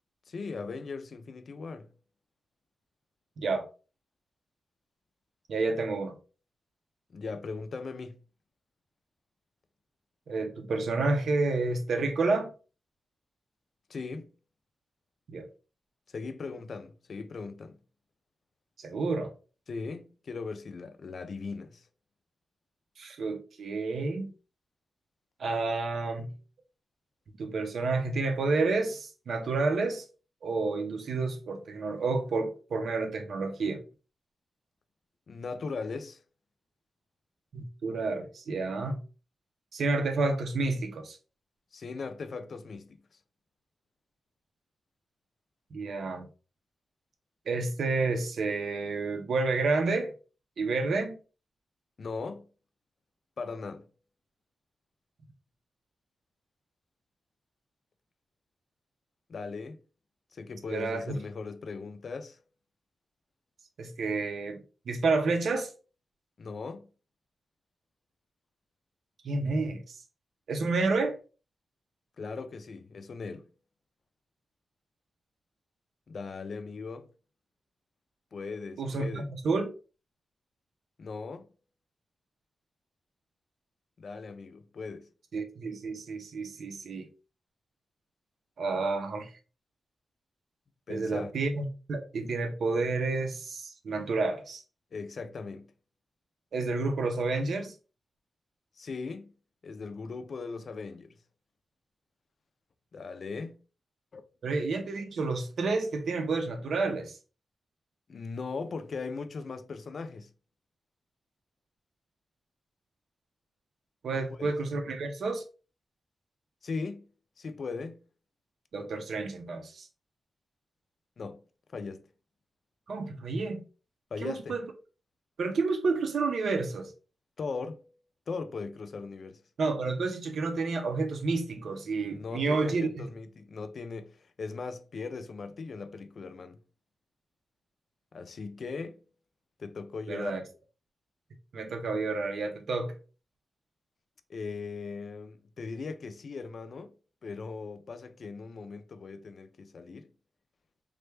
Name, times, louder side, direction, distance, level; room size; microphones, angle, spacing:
voice 1, 0.3-1.9 7.1-8.2 13.9-14.3 16.1-17.8 19.7-21.9 35.3-36.2 41.7-43.0 52.0-52.5 53.4-53.9 59.3-59.8 60.3-62.4 66.4-66.9 72.2-73.5 76.1-77.1 78.3-79.3 81.0-81.5 84.0-85.1 90.9-91.3 94.9-95.7 98.8-99.3 99.6-101.2 102.9-103.6 104.1-104.2 108.1-110.3 114.4-114.5 116.6-117.1 117.4-118.0 121.2-121.4 121.7-122.0 124.1-124.6 127.4-127.9 128.3-129.4 132.1-136.6 138.1-139.0 139.6-140.3 144.3-146.9 147.2-150.1, left 4 dB, 60° left, 0.3 m, -39 dB
voice 2, 3.4-3.7 5.5-6.2 10.3-12.5 15.3-15.5 18.8-19.3 23.0-24.3 25.4-26.3 27.4-30.0 30.4-33.8 37.5-39.0 39.7-41.2 45.7-46.3 47.5-50.1 50.6-51.2 60.7-61.2 63.8-64.6 64.9-65.7 69.2-70.0 70.5-71.2 78.8-79.7 85.3-87.1 88.6-89.3 90.9-94.6 96.5-97.7 104.4-107.2 114.0-115.4 118.7-119.9 122.9-123.6 124.2-124.7 125.4-126.9 129.6-132.9 140.1-140.4 141.5-142.9, right 3 dB, 85° right, 0.6 m, -30 dB
3.3 x 2.2 x 3.2 m
wide cardioid pair, 105°, 0 cm